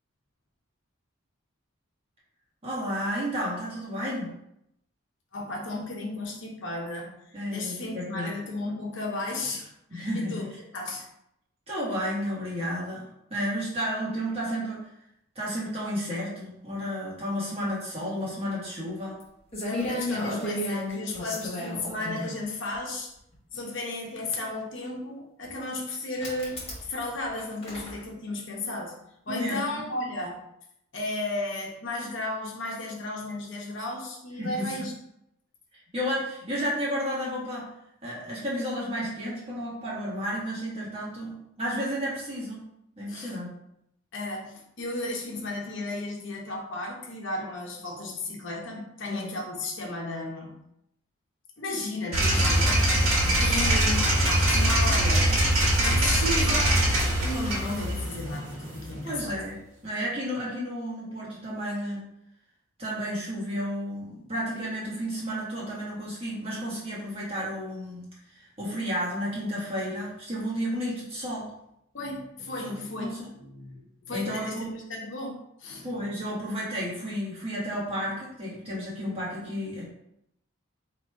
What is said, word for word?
Olá, então, está tudo bem? Opa, estou um bocadinho constipada. Este Ei, fim de semana porquê? deitou-me um pouco abaixo. E tu, como é que estás? Estou bem, obrigada. É, mas está, o tempo está sempre, está sempre tão incerto. Ora, está uma semana de sol, uma semana de chuva. Pois é, muitas Pois, coisas pois é, que variando, os planos de fim de semana que a gente faz, se não tiverem atenção ao tempo, acabamos por ser eh, defraudadas, não temos aquilo que tínhamos pensado. Ou É, então, olha, é, mais graus, mais dez graus, menos dez graus, e leva a isso. isto. Eu, eu já tinha guardado a roupa, eh, as camisolas mais quentes para não ocupar o armário, mas entretanto, às vezes ainda é preciso. É impressionante. Ah, eu este fim de semana tinha ideias de ir até ao parque e dar umas voltas de bicicleta. Tenho aquele sistema da, da gira, né? E não, olha, não, não vou fazer nada, estou aqui em Pois casa. é. Não é? Aqui no, aqui no, no Porto também, eh, também choveu praticamente o fim de semana todo, também não consegui, mas consegui aproveitar o, o feriado na quinta-feira. Esteve um dia bonito de sol. Foi, foi, foi. Foi, Então, deve ser bastante bom. pois, eu aproveitei, fui, fui até ao parque, tem- temos aqui um parque aqui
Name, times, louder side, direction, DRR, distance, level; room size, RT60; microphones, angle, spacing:
voice 1, 2.6-4.3 7.3-8.4 9.9-10.4 11.7-13.0 13.3-14.9 15.3-19.2 29.3-29.8 34.4-34.9 35.7-37.7 38.0-42.6 43.0-43.5 49.0-49.3 53.2-53.6 59.0-62.0 62.8-68.0 68.3-71.5 72.6-73.2 74.1-74.7 75.8-79.9, equal, 30° right, -7 dB, 1.4 m, -32 dB
voice 2, 5.3-7.1 7.5-10.4 10.7-11.0 19.7-23.1 23.5-29.0 29.3-30.4 30.9-34.9 43.1-43.4 44.1-50.6 51.6-55.4 55.8-59.3 71.9-75.9, left 2 dB, 65° left, -2 dB, 0.9 m, -34 dB
sound 1, 19.2-19.3 19.5-22.3 23.3-23.4 26.2-26.9 27.2-28.0, left 1 dB, 30° left, 1.1 m, -33 dB
sound 2, 52.1-59.1, right 1 dB, 85° right, 1.4 m, -23 dB
3.0 x 2.8 x 4.5 m, 0.78 s
head